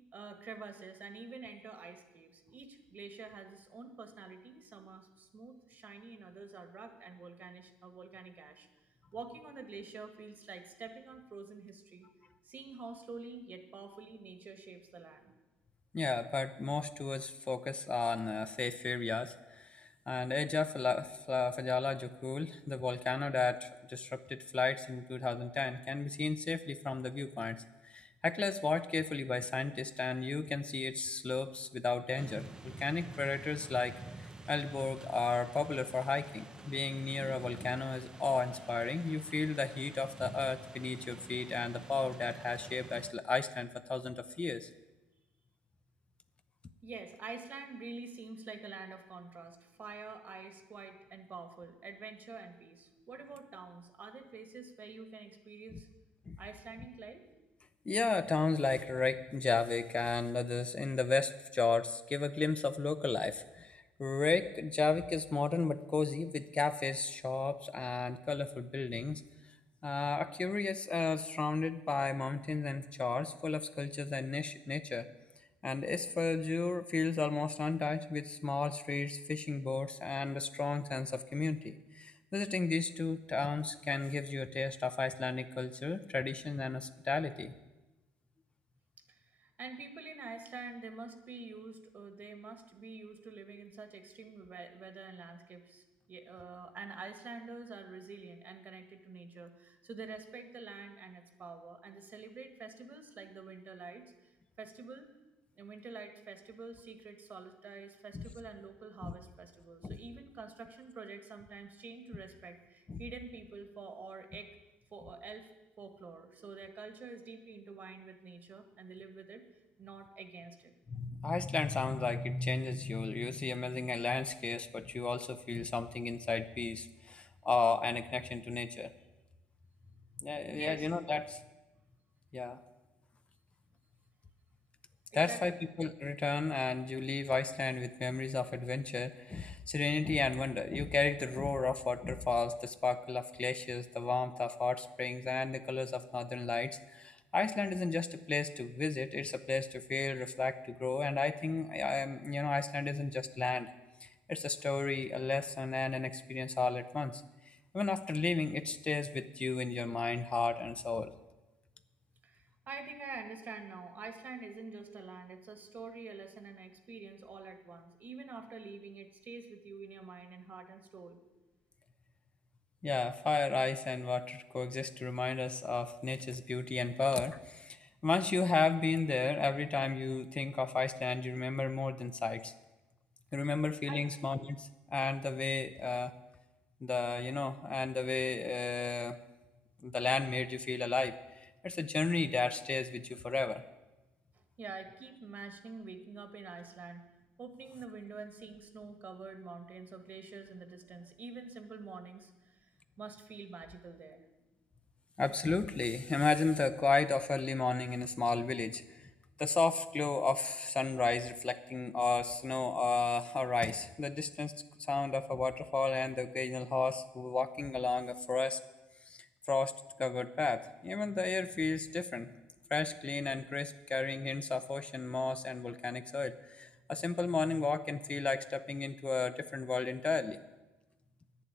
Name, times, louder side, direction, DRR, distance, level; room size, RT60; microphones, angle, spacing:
voice 1, 0.1-8.7 9.1-12.1 12.4-15.3 46.8-55.9 56.4-57.2 89.1-104.3 104.6-105.1 105.6-114.5 114.9-115.5 115.8-119.4 119.8-120.7 130.5-130.9 135.1-135.6 156.2-156.3 162.2-171.2 183.9-184.1 194.3-197.0 197.4-202.7 203.0-204.2, right 4 dB, 45° right, 7 dB, 1.6 m, -48 dB
voice 2, 15.9-27.6 27.8-33.9 34.5-44.7 56.3-56.4 57.9-69.2 69.8-75.1 75.6-87.5 108.1-108.2 109.0-109.1 109.8-110.0 112.9-113.0 120.9-128.9 130.2-131.4 132.3-132.6 135.1-135.5 135.8-153.7 154.0-157.2 157.7-161.1 172.8-177.8 178.0-182.5 183.3-186.1 186.8-189.2 189.8-191.1 191.4-193.6 205.2-209.1 209.4-214.5 214.9-218.6 219.1-219.7 220.0-222.3 222.7-230.4, left 4 dB, 25° left, 11 dB, 0.7 m, -34 dB
sound 1, 32.2-43.1, right 2 dB, 15° right, 0.7 m, -49 dB
10.5 x 7.1 x 9.0 m, 1.1 s
cardioid pair, 90°, 4 cm